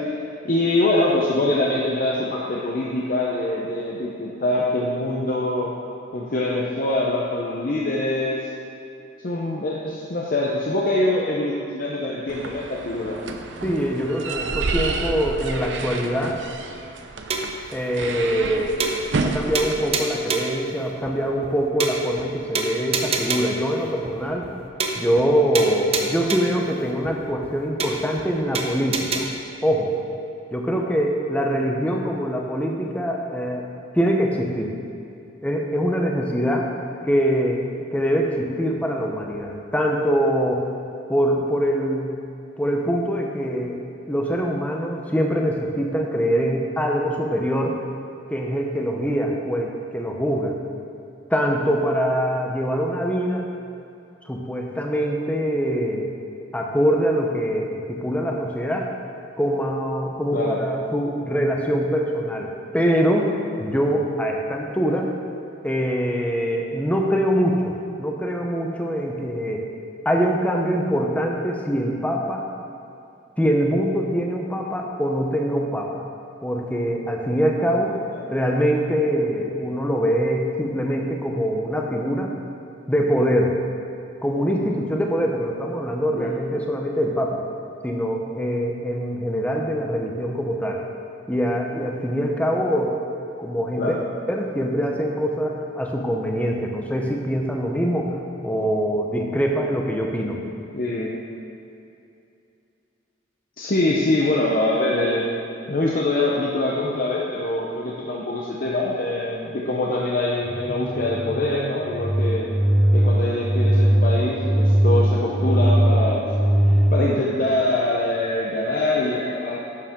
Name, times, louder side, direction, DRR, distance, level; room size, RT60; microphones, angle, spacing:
voice 1, 0.4-5.7 6.1-8.5 9.2-13.2 36.4-36.5 60.3-60.6 77.8-77.9 84.5-84.7 86.1-86.3 93.8-94.0 100.7-101.2 103.6-105.2 105.7-112.5 112.9-116.2 116.7-119.6, left 2 dB, 45° left, -4 dB, 0.8 m, -24 dB
sound 1, 12.3-19.9, right 3 dB, 65° right, 0.6 m, -30 dB
voice 2, 13.6-16.4 17.7-18.8 19.2-24.5 24.9-29.3 29.6-29.9 30.5-33.7 33.9-34.8 35.4-36.6 37.0-37.6 37.9-40.7 41.1-42.2 42.6-43.8 44.1-47.8 48.3-50.6 51.3-53.5 54.2-56.1 56.5-58.8 59.4-63.3 63.6-65.1 65.6-69.7 70.0-72.4 73.4-76.0 76.4-77.9 78.3-82.3 82.9-83.6 84.2-87.4 87.8-90.8 91.3-93.0 93.4-93.9 94.3-100.5, equal, 5° left, 0 dB, 0.8 m, -23 dB
sound 2, 17.3-17.6 18.1-18.2 18.4-18.5 18.8-19.3 19.6-20.6 21.1-21.2 21.4-21.5 21.8-22.3 22.6-23.6 24.1-24.2 24.4-24.5 24.8-25.3 25.6-26.6 27.1-27.2 27.4-27.5 27.8-28.3 28.6-29.2, right 3 dB, 30° right, 0.7 m, -27 dB
sound 3, 110.4-117.1, right 1 dB, 10° right, 1.2 m, -20 dB
11.0 x 7.3 x 3.7 m, 2.6 s
head